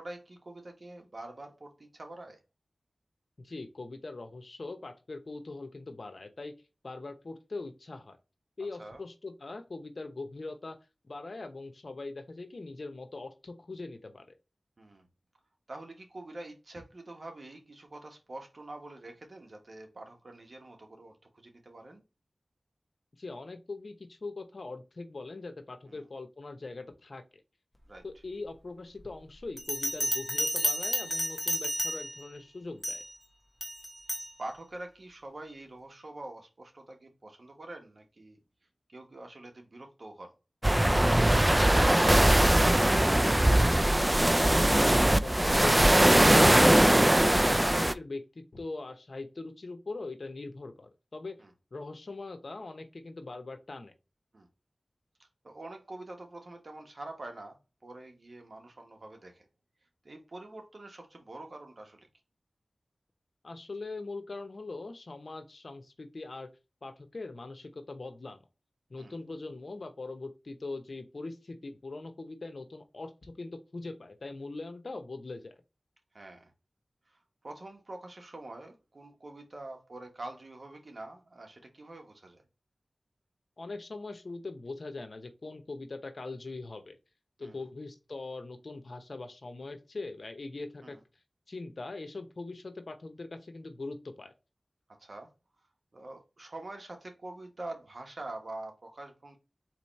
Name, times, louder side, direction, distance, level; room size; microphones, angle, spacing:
voice 1, 0.0-2.4 8.8-9.0 14.8-15.1 15.7-21.2 21.4-22.0 25.9-26.1 27.9-28.0 34.4-38.4 38.9-40.3 51.4-51.5 54.3-54.5 55.4-59.5 60.0-62.1 69.0-69.2 76.1-76.5 77.1-82.4 87.4-87.6 90.8-91.0 95.0-95.3 95.9-99.4, right 2 dB, 60° right, 1.2 m, -45 dB
voice 2, 3.4-6.5 6.8-8.2 8.6-10.8 11.0-14.3 23.2-27.4 28.0-33.0 41.7-47.0 47.5-51.4 51.7-53.9 63.4-66.5 66.8-68.4 68.9-75.5 83.6-87.0 87.4-91.0 91.5-94.3, left 3 dB, 70° left, 0.8 m, -41 dB
Bell, 29.6-32.3 32.8-33.1 33.6-34.3, equal, 15° left, 1.0 m, -32 dB
sound 1, 40.6-47.9, right 1 dB, 20° right, 0.3 m, -21 dB
4.0 x 3.1 x 4.1 m
wide cardioid pair, 45°, 0 cm